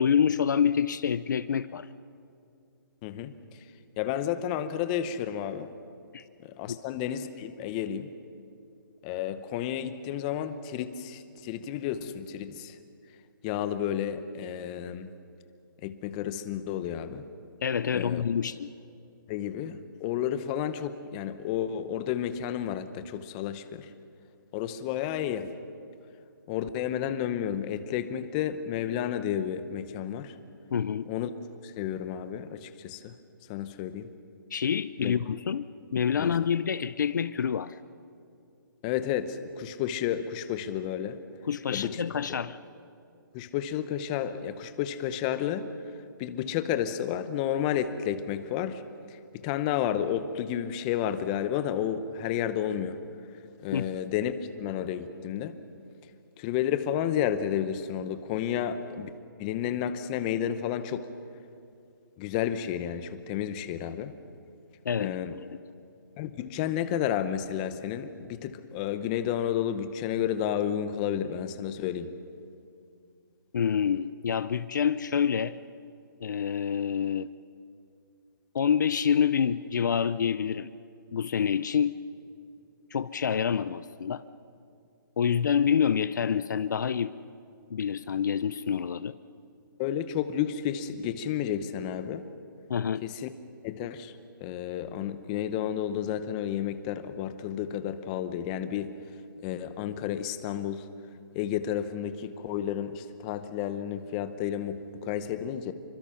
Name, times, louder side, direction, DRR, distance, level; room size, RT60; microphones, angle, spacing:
voice 1, 0.0-1.9 6.1-6.2 6.7-6.8 17.6-18.7 30.7-31.0 34.5-35.6 35.9-37.8 41.4-42.6 53.7-53.8 64.8-65.6 73.5-75.6 76.2-77.3 78.5-80.7 81.1-82.0 82.9-84.2 85.2-87.1 87.7-89.1 92.7-93.0, left 7 dB, 55° left, 15 dB, 0.6 m, -27 dB
voice 2, 3.0-3.3 4.0-5.7 6.4-8.1 9.0-12.7 13.4-15.1 15.8-17.2 17.9-18.2 19.3-23.9 24.5-25.5 26.5-30.3 31.1-31.3 31.6-33.1 33.5-34.1 35.0-35.2 36.2-36.3 38.8-41.2 41.7-42.0 42.3-42.4 43.3-45.7 46.2-48.8 49.1-53.0 53.6-55.6 56.4-59.1 59.4-61.1 62.2-64.1 65.0-65.3 66.2-72.1 89.8-92.2 93.0-93.3 93.6-94.1 94.4-98.9 99.4-100.9 101.3-105.7, left 10 dB, 20° left, 12 dB, 0.8 m, -31 dB
26.5 x 24.5 x 5.8 m, 2.5 s
hypercardioid pair, 160°, 12 cm